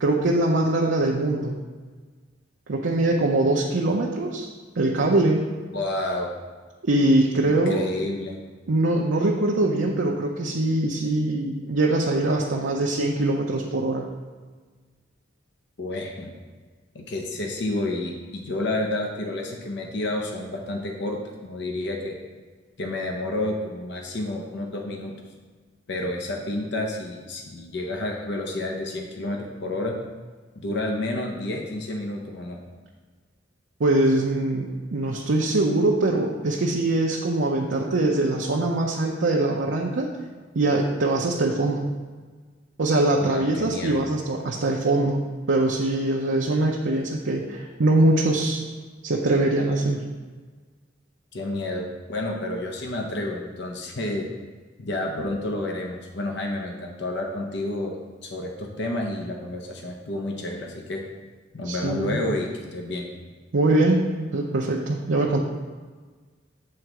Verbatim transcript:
creo que es la más larga del mundo. Creo que mide como dos kilómetros el cable. Wow, Y creo, increíble. no, no recuerdo bien, pero creo que sí, sí llegas a ir hasta más de cien kilómetros por hora. Bueno, es que excesivo y, y yo la verdad las tirolesas que me he tirado son bastante cortas, como diría que, que me demoro como máximo unos dos minutos, pero esa pinta, si, si llegas a velocidades de cien kilómetros por hora, dura al menos diez quince minutos o no. Pues mm, no estoy seguro, pero es que sí es como aventarte desde la zona más alta de la barranca y a- te vas hasta el fondo. O sea, la Wow, qué atraviesas y miedo. vas hasta, hasta el fondo. Pero sí, o sea, es una experiencia que no muchos se atreverían a hacer. Qué miedo. Bueno, pero yo sí me atrevo, entonces ya pronto lo veremos. Bueno, Jaime, me encantó hablar contigo sobre estos temas y la conversación estuvo muy chévere, así que nos vemos luego Sí. y que estés bien. Muy bien, perfecto. Ya me, con-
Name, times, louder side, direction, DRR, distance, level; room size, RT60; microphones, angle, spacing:
voice 1, 0.0-1.6 2.7-4.5 4.8-5.4 6.9-7.8 8.7-14.1 33.8-40.1 40.6-41.9 42.8-48.6 49.0-50.0 61.6-62.2 63.5-65.4, right 2 dB, 70° right, -1 dB, 0.6 m, -22 dB
voice 2, 5.7-6.3 7.4-8.4 15.8-16.3 16.9-22.2 22.8-25.1 25.9-30.0 30.6-32.6 43.2-44.0 51.3-54.3 54.8-61.0 61.5-63.1, left 1 dB, 60° left, 1 dB, 0.7 m, -30 dB
7.7 x 3.9 x 4.6 m, 1.5 s
head